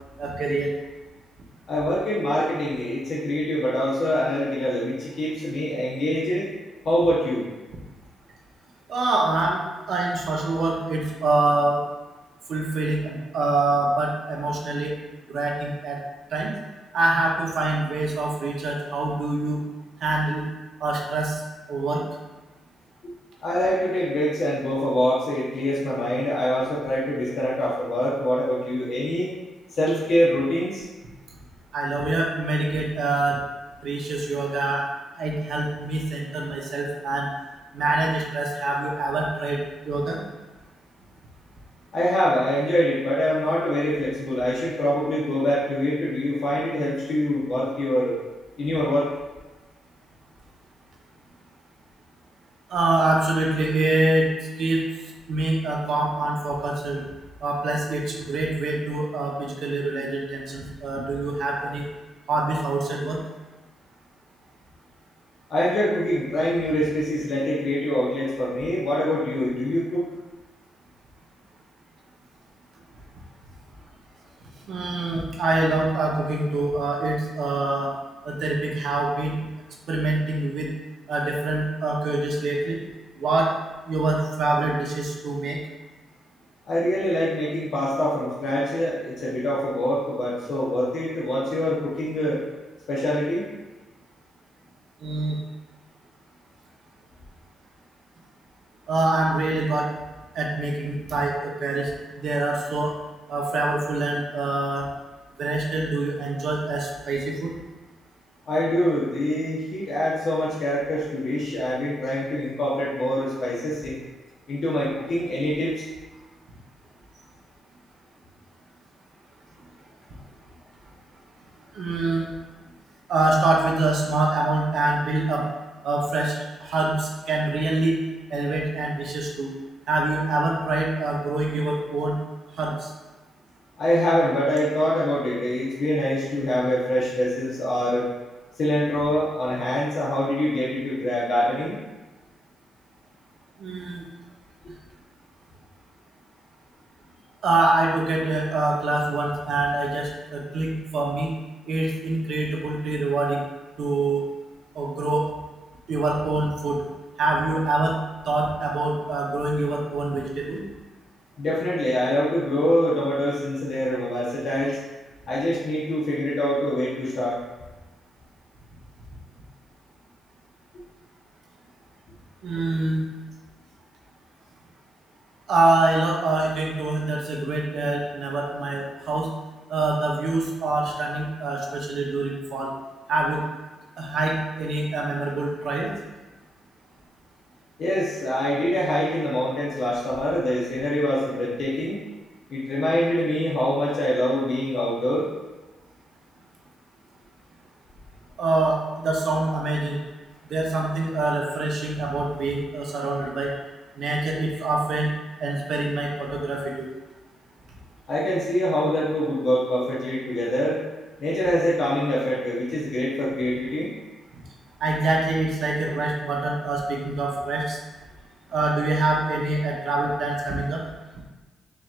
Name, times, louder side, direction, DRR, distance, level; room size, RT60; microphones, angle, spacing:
voice 1, 0.2-0.7 8.9-11.8 12.5-14.9 15.3-16.0 16.3-16.5 16.9-19.6 20.0-20.5 20.8-21.4 21.7-22.0 31.7-33.4 33.8-34.9 35.1-37.3 37.7-39.6 39.8-40.2 52.7-54.3 54.6-54.8 55.3-57.0 57.4-61.8 62.3-63.2 74.7-77.9 78.2-79.4 79.9-80.7 81.1-82.8 83.2-83.6 83.9-85.6 95.0-95.4 98.9-99.9 100.3-101.9 102.2-102.9 103.3-104.9 105.4-107.5 121.7-122.3 123.1-125.5 125.8-128.0 128.3-129.6 129.9-132.2 132.6-132.9 143.6-144.1 147.4-151.3 151.7-153.4 153.8-154.2 154.7-155.3 155.9-156.9 157.2-158.0 158.2-160.6 172.4-173.1 175.5-179.3 179.7-182.7 183.1-183.4 184.0-185.9 198.4-200.0 200.5-203.5 204.0-205.1 205.4-206.9 214.3-214.4 214.8-217.8 218.5-220.8, right 2 dB, 70° right, -1 dB, 0.7 m, -25 dB
voice 2, 1.7-6.5 6.8-7.5 23.4-29.3 29.8-30.8 41.9-48.2 48.6-49.1 65.5-70.1 86.7-92.4 92.9-93.4 108.5-114.0 114.5-115.9 133.8-138.1 138.6-141.8 161.4-164.8 165.3-167.4 187.8-192.0 192.5-195.3 208.1-210.8 211.2-213.9, equal, 65° left, -6 dB, 0.8 m, -24 dB
4.7 x 3.0 x 2.4 m, 1.2 s
supercardioid pair, 50°, 0 cm